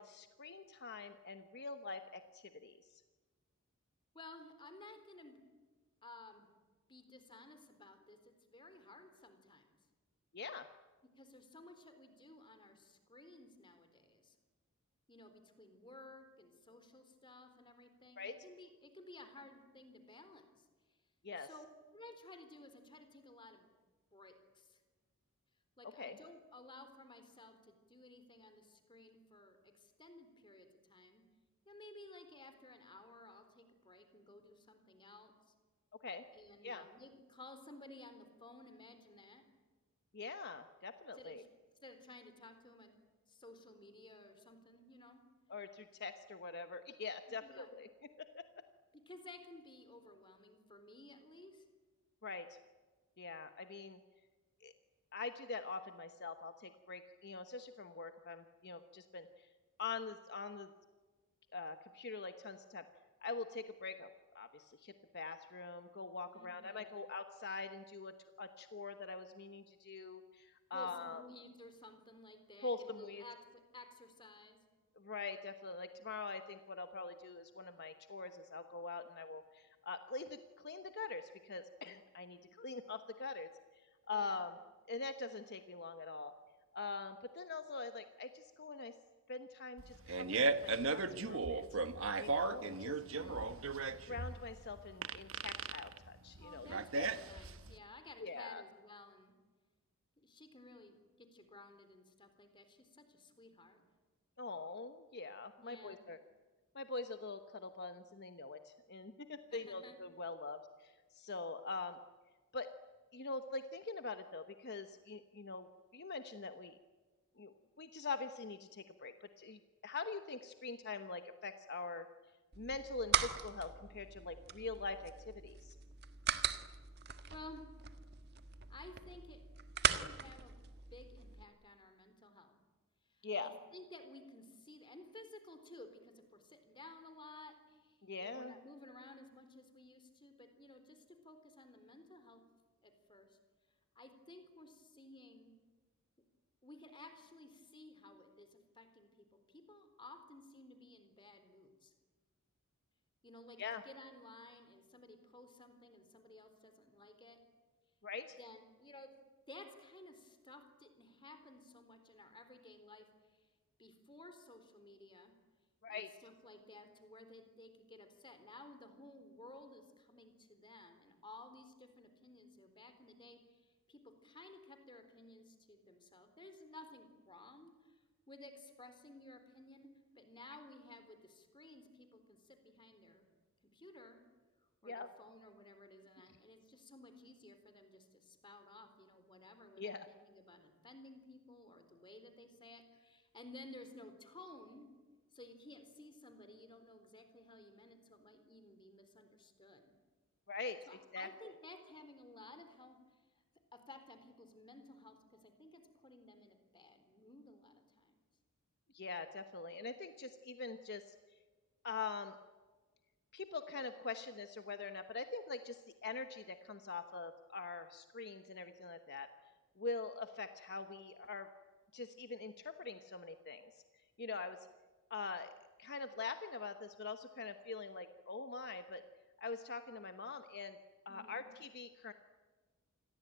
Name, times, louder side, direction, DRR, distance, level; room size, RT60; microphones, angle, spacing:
voice 1, 0.0-3.0 10.3-10.7 18.2-18.3 21.2-21.5 26.0-26.2 36.0-36.2 36.6-36.8 40.1-41.4 45.5-47.9 48.2-48.6 52.2-52.6 53.2-54.0 54.6-54.7 55.1-59.5 59.8-60.7 61.5-62.8 63.2-64.1 64.3-71.2 72.6-73.2 75.0-84.6 84.9-86.3 86.7-88.9 89.3-91.6 92.2-93.0 94.0-96.7 96.9-97.1 98.2-98.6 104.4-106.2 106.7-112.0 112.5-112.7 113.1-116.8 117.4-122.1 122.6-125.8 133.2-133.5 138.0-138.5 153.6-153.8 158.0-158.4 165.8-166.1 184.8-185.1 189.8-190.1 200.5-201.3 208.9-211.1 211.8-212.4 213.3-219.3 219.8-221.5 221.9-224.6 225.1-225.5 225.8-229.0 229.4-230.8 231.1-232.1, left 4 dB, 50° left, 9 dB, 1.1 m, -44 dB
voice 2, 4.1-5.4 6.0-6.5 6.9-9.7 11.2-14.4 15.1-20.7 21.4-21.7 21.9-23.7 24.1-24.8 25.8-31.2 31.7-35.5 36.3-39.4 41.1-41.5 41.8-43.0 43.3-45.2 47.3-47.7 48.9-51.6 66.3-66.9 70.7-74.6 84.1-84.5 93.0-93.6 96.4-99.3 100.2-103.8 105.6-106.0 109.5-110.0 127.3-127.7 128.7-129.4 129.8-130.6 130.9-132.6 133.1-142.4 142.8-143.4 144.0-145.5 146.6-151.9 153.2-157.4 158.4-159.1 159.5-163.5 163.8-165.3 165.9-179.9 180.1-183.3 183.7-184.2 184.8-194.9 195.3-199.9 200.9-203.1 203.7-208.1 231.1-231.5, left 2 dB, 20° left, 9 dB, 3.9 m, -56 dB
Fart, 89.8-97.7, right 3 dB, 65° right, 1.5 m, -36 dB
sound 1, 122.5-131.4, right 7 dB, 50° right, 1.6 m, -40 dB
28.5 x 22.0 x 9.0 m, 1.4 s
head